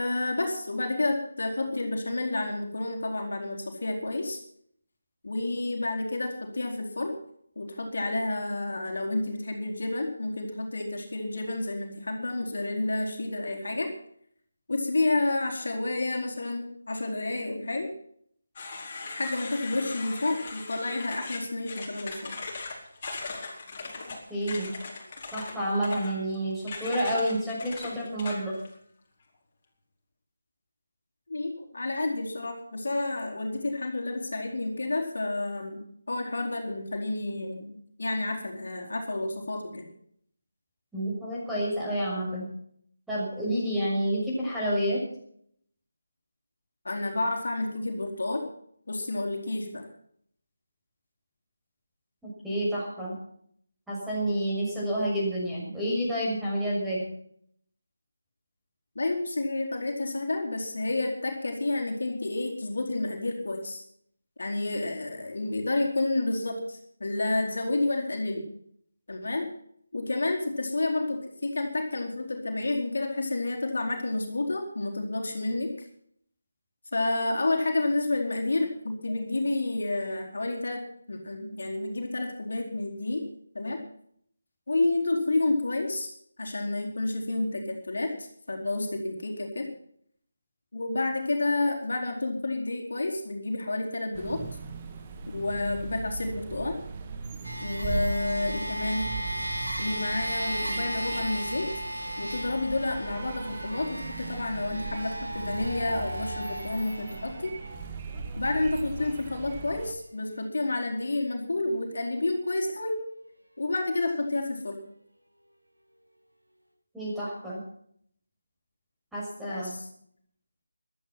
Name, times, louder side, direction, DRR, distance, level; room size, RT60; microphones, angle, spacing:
voice 1, 0.0-4.4 5.2-7.1 7.6-13.9 14.7-17.9 19.1-22.4 31.3-39.9 46.8-48.4 48.9-49.9 59.0-63.8 64.4-68.4 69.1-69.5 69.9-75.9 76.9-80.8 81.1-83.2 83.5-83.8 84.7-89.7 90.7-94.4 95.3-96.8 97.6-99.0 99.8-101.7 102.2-107.5 108.4-113.0 113.6-114.8 119.5-119.9, left 2 dB, 60° left, 2 dB, 4.2 m, -30 dB
sound 1, 18.6-28.7, left 3 dB, 35° left, 4.6 m, -39 dB
voice 2, 24.3-24.7 25.3-28.5 40.9-42.5 43.1-45.0 52.2-53.1 53.9-57.0 116.9-117.6 119.1-119.8, equal, ahead, -8 dB, 6.6 m, -29 dB
sound 2, 94.1-109.9, right 4 dB, 25° right, 1.6 m, -38 dB
sound 3, 97.4-107.9 108.7-108.8, equal, 80° right, 5.6 m, -36 dB
15.5 x 12.5 x 6.1 m, 0.66 s
figure-of-eight pair, 160°, 0 cm